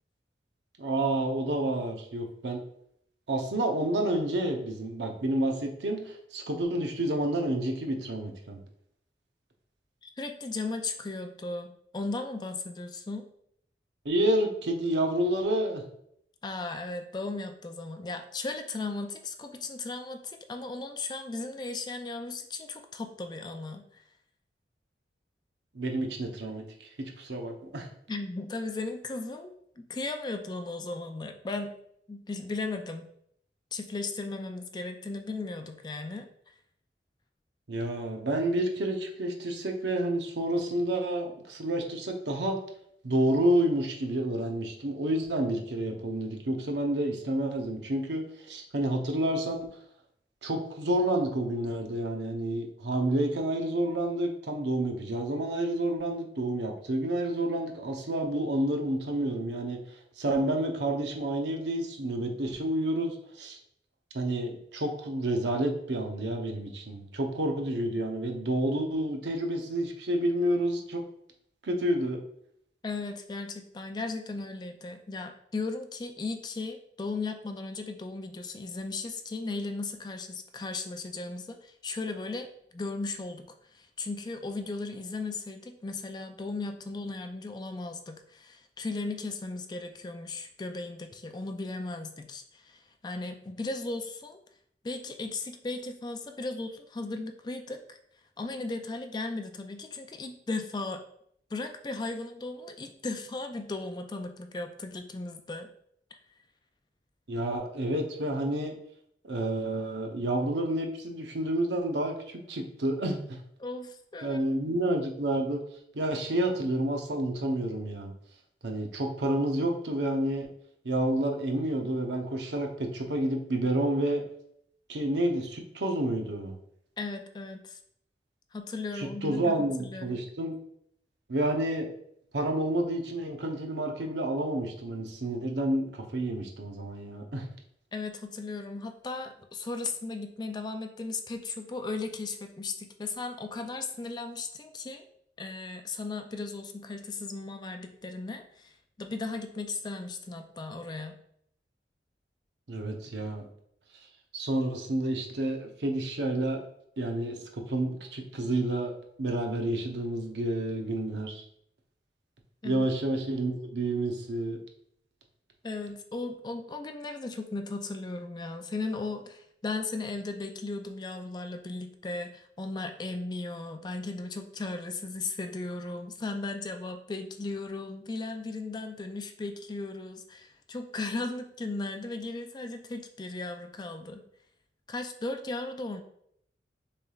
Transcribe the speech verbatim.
Aa, o da var. Yok, ben aslında ondan önce bizim bak benim bahsettiğim Skopum'un düştüğü zamandan önceki bir travmatik an. Sürekli cama çıkıyordu. Ondan mı bahsediyorsun? Hayır, kedi yavruları. Aa, evet, doğum yaptığı zaman. Ya şöyle, travmatik, Skop için travmatik ama onun şu an bizimle yaşayan yavrusu için çok tatlı bir ana. Benim için de travmatik. Hiç kusura bakma. Tabii senin kızın kıyamıyordu ona o zamanlar. Ben bi- bilemedim. Çiftleştirmememiz gerektiğini bilmiyorduk yani. Ya ben bir kere çiftleştirsek ve hani sonrasında kısırlaştırsak daha doğruymuş gibi öğrenmiştim. O yüzden bir kere yapalım dedik. Yoksa ben de istemezdim. Çünkü hani hatırlarsan çok zorlandık o günlerde yani. Hani hamileyken ayrı zorlandık. Tam doğum yapacağı zaman ayrı zorlandık. Doğum yaptığı gün ayrı zorlandık. Asla bu anıları unutamıyorum. Yani sen, ben ve kardeşim aynı evdeyiz. Nöbetleşe uyuyoruz. Hani çok rezalet bir andı ya benim için. Çok korkutucuydu yani ve doğduğu tecrübesiz hiçbir şey bilmiyoruz. Çok kötüydü. Evet, gerçekten gerçekten öyleydi. Ya diyorum ki iyi ki doğum yapmadan önce bir doğum videosu izlemişiz ki neyle nasıl karşı, karşılaşacağımızı şöyle böyle görmüş olduk. Çünkü o videoları izlemeseydik mesela doğum yaptığında ona yardımcı olamazdık. Tüylerini kesmemiz gerekiyormuş göbeğindeki, onu bilemezdik. Yani biraz olsun, belki eksik belki fazla, biraz olsun hazırlıklıydık. Ama yine detaylı gelmedi tabii ki çünkü ilk defa, bırak bir hayvanın doğumunu, ilk defa bir doğuma tanıklık yaptık ikimiz de. Ya evet ve hani e, yavruların hepsi düşündüğümüzden daha küçük çıktı. Of, Yani evet. minnacıklardı. Ya şeyi hatırlıyorum, asla unutamıyorum ya. Hani çok paramız yoktu ve hani yavrular emmiyordu ve ben koşarak pet shop'a gidip biberon ve ki neydi, süt tozu muydu? Evet, evet. Hatırlıyorum, o Süt günü tozu bile almaya hatırlıyorum. çalıştım. Ve hani param olmadığı için en kaliteli markayı bile alamamıştım. Hani sinirden kafayı yemiştim o zaman ya. Evet, hatırlıyorum. Hatta sonrasında gitmeye devam ettiğimiz pet shop'u öyle keşfetmiştik. Ve sen o kadar sinirlenmiştin ki e, sana biraz olsun kalitesiz mama verdiklerine da bir daha gitmek istememiştin hatta oraya. Evet ya. Sonrasında işte Felicia'yla yani Scoop'un küçük kızıyla beraber yaşadığımız gü- günler. Yavaş Evet. yavaş elimizde büyümesi. Evet, o, o, o günleri de çok net hatırlıyorum ya. Senin o, ben seni evde bekliyordum yavrularla birlikte. Onlar emmiyor. Ben kendimi çok çaresiz hissediyorum. Senden cevap bekliyorum. Bilen birinden dönüş bekliyoruz. Çok karanlık günlerdi ve geriye sadece tek bir yavru kaldı. Kaç? Dört yavru doğum.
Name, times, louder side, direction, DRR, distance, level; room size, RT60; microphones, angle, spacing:
voice 1, 0.8-2.6 3.3-8.6 14.0-15.8 25.7-27.9 37.7-42.6 43.0-49.7 50.4-59.8 60.2-63.6 64.1-71.0 71.6-72.2 107.3-108.7 109.2-113.4 114.2-115.6 115.9-118.1 118.6-120.5 120.8-124.2 124.9-126.5 128.9-130.6 131.3-131.9 132.3-137.5 152.7-153.4 154.3-156.6 157.0-158.9 159.2-161.4 162.6-164.6, right 1 dB, 90° right, 3 dB, 0.8 m, -29 dB
voice 2, 10.0-13.3 16.4-24.0 28.1-31.7 32.1-33.1 33.7-36.5 72.8-94.4 94.8-98.0 98.4-101.0 101.5-105.7 106.1-106.2 113.6-114.4 127.0-127.8 128.5-130.2 137.9-145.0 145.4-151.2 162.6-162.9 165.6-184.3 184.9-186.0, left 3 dB, 25° left, 6 dB, 0.4 m, -36 dB
6.9 x 3.3 x 2.4 m, 0.70 s
head